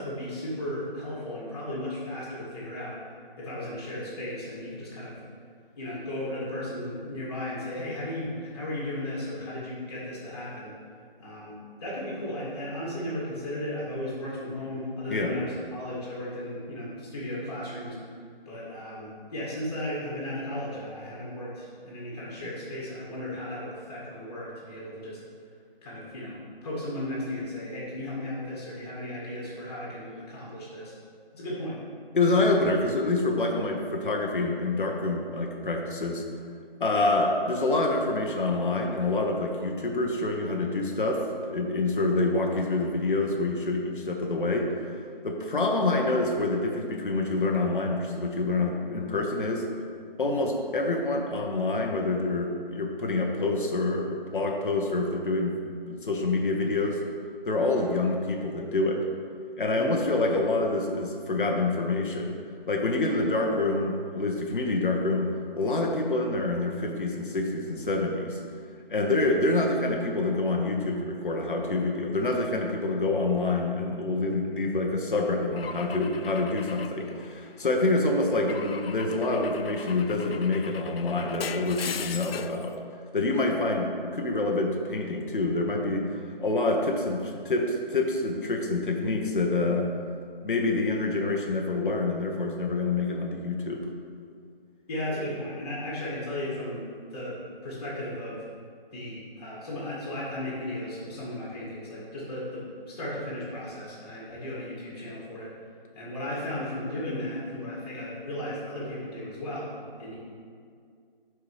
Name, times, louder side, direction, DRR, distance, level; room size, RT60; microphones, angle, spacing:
voice 1, 0.0-2.9 3.4-5.2 5.8-10.7 11.2-18.0 18.5-25.2 25.8-31.0 31.3-31.8 59.8-60.0 94.9-98.4 98.9-105.5 105.9-109.7 110.0-110.1, left 1 dB, 25° left, -7 dB, 1.9 m, -35 dB
voice 2, 32.1-36.2 36.8-45.0 45.2-49.7 50.2-55.6 55.9-57.0 57.5-59.0 59.6-62.4 62.7-68.4 68.9-82.8 83.1-86.1 86.4-89.9 90.4-93.9, left 2 dB, 60° left, 1 dB, 1.0 m, -27 dB
Car / Engine / Glass, 75.6-77.8 78.5-82.7, left 6 dB, 80° left, 0.4 m, -39 dB
11.0 x 4.6 x 3.3 m, 2.2 s
figure-of-eight pair, 160°, 29 cm